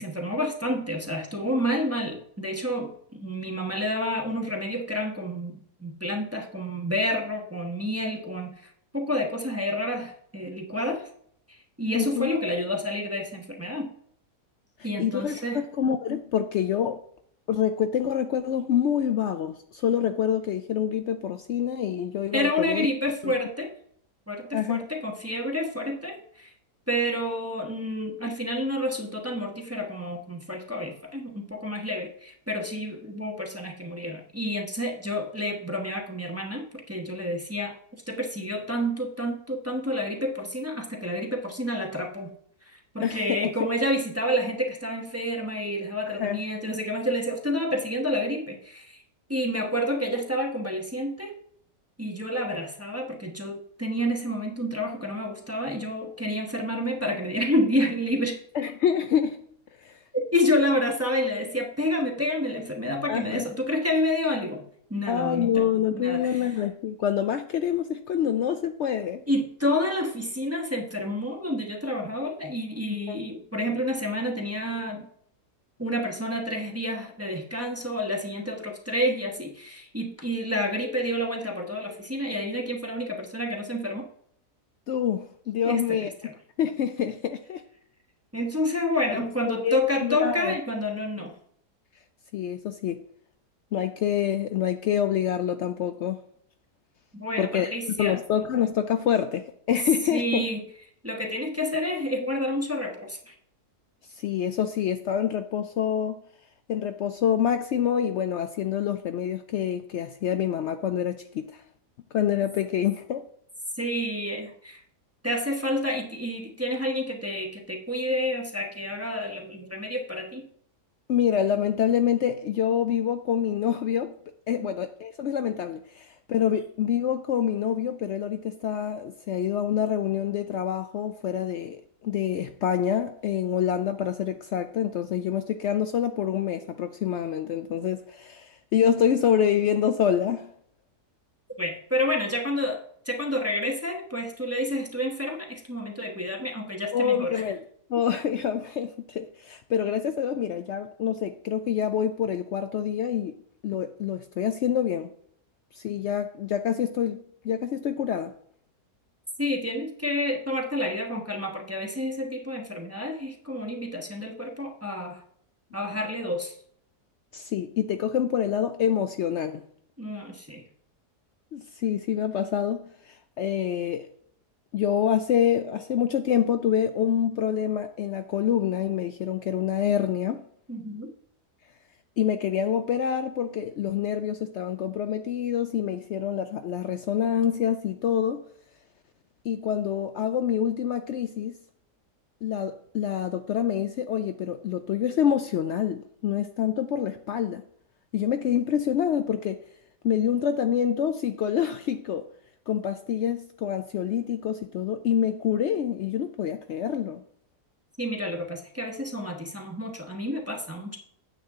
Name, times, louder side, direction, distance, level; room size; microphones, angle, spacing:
voice 1, 0.0-11.1 11.8-13.9 14.8-15.6 22.3-23.7 24.3-26.5 26.9-37.8 38.1-42.3 42.7-49.0 49.3-51.3 52.0-58.4 60.1-64.6 64.9-65.6 65.9-66.5 69.3-75.1 75.8-84.0 85.6-86.3 88.3-91.3 97.1-98.2 100.1-100.6 101.0-103.3 113.8-114.8 115.2-120.4 124.6-124.7 141.6-147.4 159.4-165.2 165.7-166.5 170.0-170.6 180.7-181.1 208.0-211.0, left 1 dB, 10° right, 0.9 m, -29 dB
voice 2, 11.9-12.3 15.0-17.0 17.5-22.9 23.2-23.3 24.5-24.9 43.0-43.7 46.1-46.4 58.5-59.4 59.8-60.0 63.1-63.5 65.1-69.2 73.1-73.2 84.9-86.1 86.6-87.6 89.1-89.2 89.5-90.5 92.3-93.0 93.7-96.2 97.4-100.4 104.2-106.2 106.7-111.6 112.1-113.2 121.1-124.1 124.5-140.5 146.9-147.6 147.9-153.4 153.6-155.1 155.7-158.3 167.3-169.6 171.5-174.1 174.7-180.4 182.2-188.4 189.4-191.6 192.4-197.6 198.1-199.6 200.0-202.2 202.7-207.2, left 9 dB, 90° left, 0.6 m, -26 dB
9.2 x 7.7 x 3.6 m
omnidirectional pair, 1.7 m